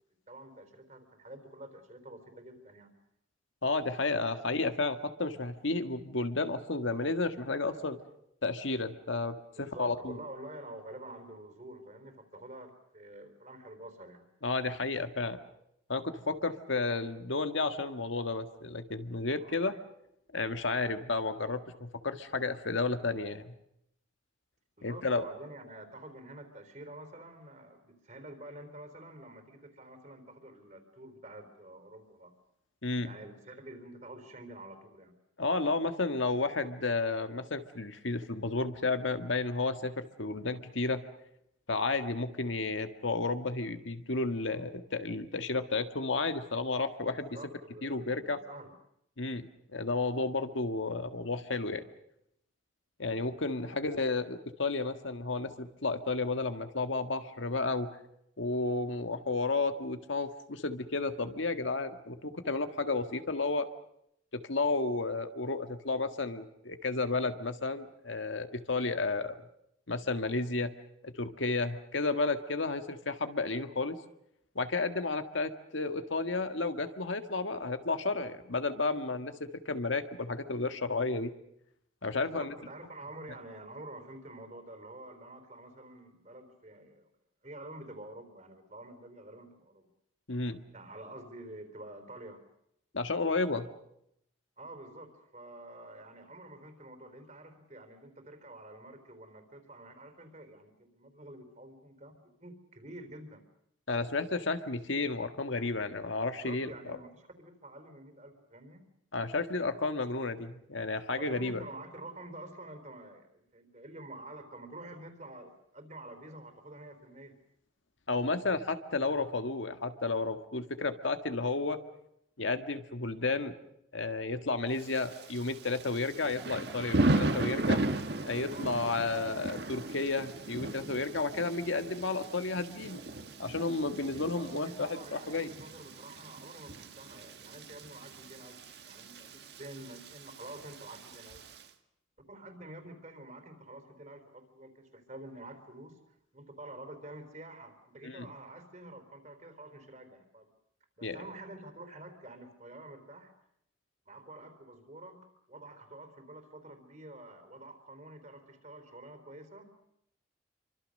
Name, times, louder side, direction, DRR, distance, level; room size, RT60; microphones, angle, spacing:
voice 1, 0.3-2.9 4.3-4.5 9.6-14.3 19.4-19.6 24.8-32.3 33.0-35.1 47.1-48.7 53.6-53.8 82.1-87.1 87.4-89.9 90.7-92.4 94.6-103.4 106.3-108.8 111.2-117.4 128.3-128.7 134.0-141.4 142.3-146.0 146.3-150.5 151.0-153.3 154.1-159.7, right 1 dB, 40° right, 7 dB, 4.0 m, -48 dB
voice 2, 3.6-8.0 8.4-10.2 14.4-15.4 15.9-19.7 20.3-23.5 24.8-25.2 32.8-33.1 35.4-41.0 41.7-47.3 47.8-48.4 49.2-49.5 49.7-51.8 53.0-57.9 58.4-63.7 64.3-69.4 69.9-70.7 71.0-74.0 74.5-81.3 82.0-82.5 90.3-90.6 92.9-93.7 103.9-107.0 109.1-111.6 118.1-121.8 122.4-123.6 123.9-127.8 128.3-133.0 133.4-135.5 148.0-148.3 151.0-151.2, left 3 dB, 85° left, 8 dB, 1.7 m, -32 dB
Thunder / Rain, 124.8-141.7, right 1 dB, 55° right, 1.7 m, -36 dB
28.0 x 24.5 x 6.6 m, 0.77 s
head